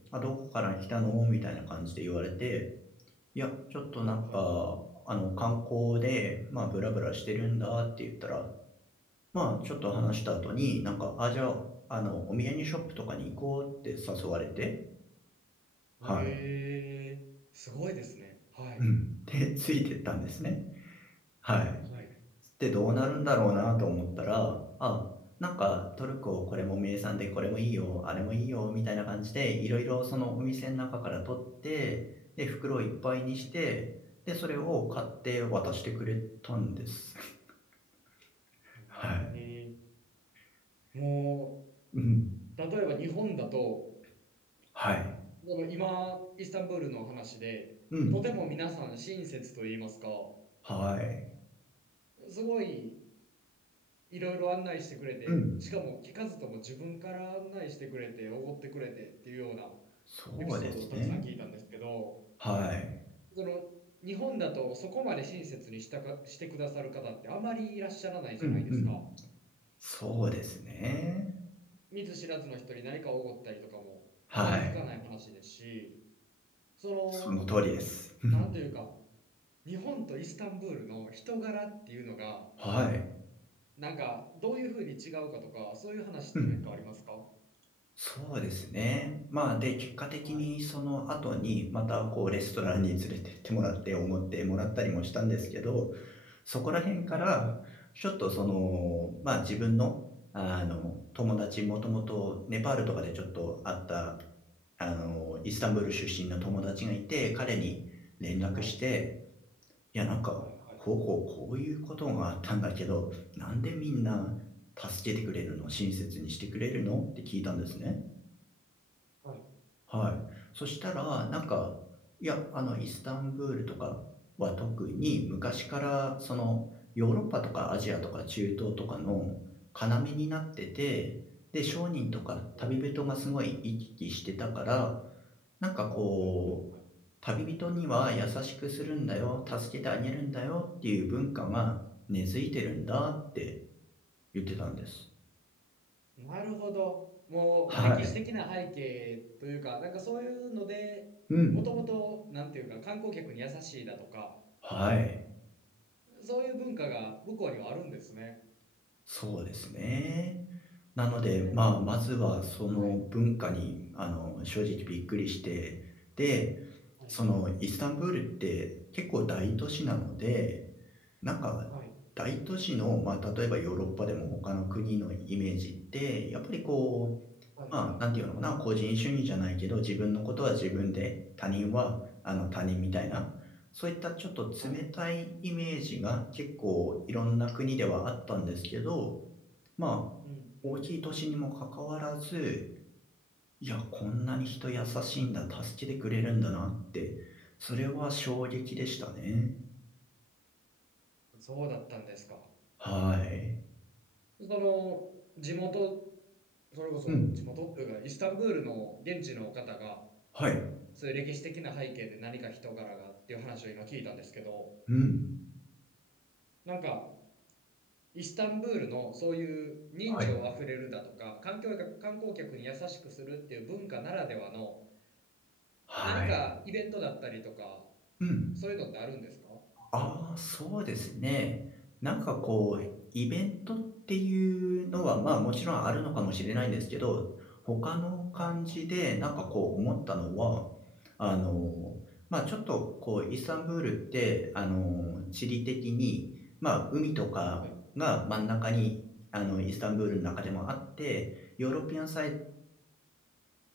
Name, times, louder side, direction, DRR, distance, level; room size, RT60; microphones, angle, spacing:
voice 1, 0.1-2.7 3.3-4.8 5.1-8.5 9.3-11.6 11.9-14.8 16.0-16.3 18.8-21.1 21.4-21.8 22.6-25.1 25.4-32.0 32.4-33.9 34.3-37.3 38.6-39.3 41.9-42.3 44.7-45.1 47.9-48.2 50.6-51.3 55.3-55.5 60.1-61.2 62.4-63.0 68.4-68.9 69.8-71.4 74.3-74.7 77.1-78.5 82.6-83.0 86.3-86.6 88.0-100.0 100.3-104.1 104.8-107.8 108.2-109.1 109.9-110.5 110.8-114.3 114.8-118.0 119.9-121.7 122.2-124.0 124.4-126.6 127.0-129.3 129.7-131.1 131.5-135.0 135.6-136.7 137.2-141.8 142.1-143.6 144.3-145.0 147.7-148.1 151.3-151.6 154.6-155.2 159.1-160.4 161.0-165.8 166.2-166.5 167.1-170.6 171.2-171.7 172.2-177.1 177.7-181.1 181.4-182.0 182.2-183.3 183.7-189.1 189.8-190.1 190.6-192.6 193.6-199.5 202.8-203.5 207.1-207.3 210.3-210.7 214.9-215.2 220.1-220.3 225.9-226.3 228.2-228.5 229.8-231.6 232.0-232.9 233.1-240.6 241.2-241.9 242.3-246.2 246.6-247.6 248.0-248.9 249.3-252.3, left 1 dB, 5° left, -1 dB, 0.5 m, -32 dB
voice 2, 4.0-4.4 16.0-17.2 17.5-18.8 21.9-22.1 33.3-33.5 38.8-39.7 40.9-41.5 42.6-43.8 45.4-47.7 48.1-50.3 52.2-52.9 54.1-55.4 55.7-59.7 60.4-62.1 63.3-63.6 64.0-69.0 71.9-74.0 74.3-75.9 76.8-77.3 78.3-78.9 79.6-82.5 83.8-87.3 90.2-90.5 97.1-97.5 108.5-108.7 110.4-110.8 119.2-119.4 132.6-132.7 136.2-136.3 146.2-147.0 147.3-151.0 151.5-154.3 156.1-158.3 161.1-161.8 162.7-163.0 167.0-167.4 171.7-171.9 177.6-178.0 184.6-184.8 190.2-190.8 201.4-202.5 204.4-205.0 205.4-206.0 206.7-210.0 211.0-214.7 216.7-217.0 218.1-224.7 226.0-227.8 228.6-229.6 232.7-232.9 238.4-238.8 247.6-247.7, right 3 dB, 45° right, 5 dB, 0.5 m, -38 dB
4.1 x 2.7 x 2.8 m, 0.74 s
head